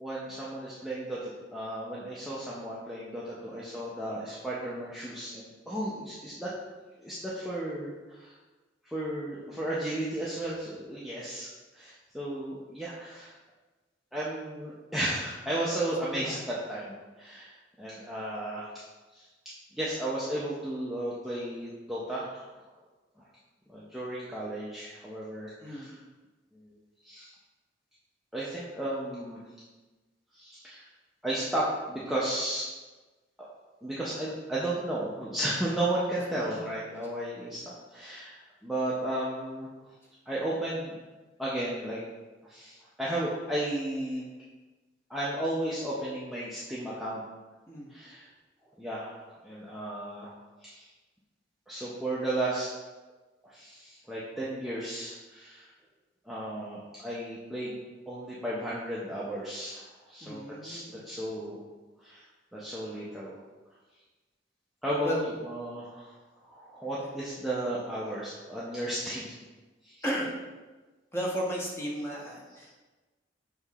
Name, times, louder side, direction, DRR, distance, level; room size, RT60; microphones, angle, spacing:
voice 1, 0.0-6.5 7.0-8.4 8.8-13.3 14.1-17.5 17.8-18.9 19.1-22.5 23.7-26.0 26.5-26.7 27.0-27.3 28.3-29.4 30.3-30.9 31.2-32.7 33.8-39.9 40.3-40.9 41.4-42.0 42.4-44.3 45.1-47.2 47.9-48.3 48.8-50.3 50.6-50.9 51.7-52.7 53.4-55.7 56.2-57.8 58.1-61.6 62.0-62.2 62.5-63.4 64.8-66.2 66.4-69.4 69.8-70.0 72.6-72.7, right 1 dB, ahead, -8 dB, 0.4 m, -34 dB
voice 2, 60.2-61.0 65.0-65.2 70.0-70.3 71.1-72.7, equal, 15° left, -5 dB, 0.9 m, -34 dB
6.4 x 2.7 x 2.3 m, 1.2 s
head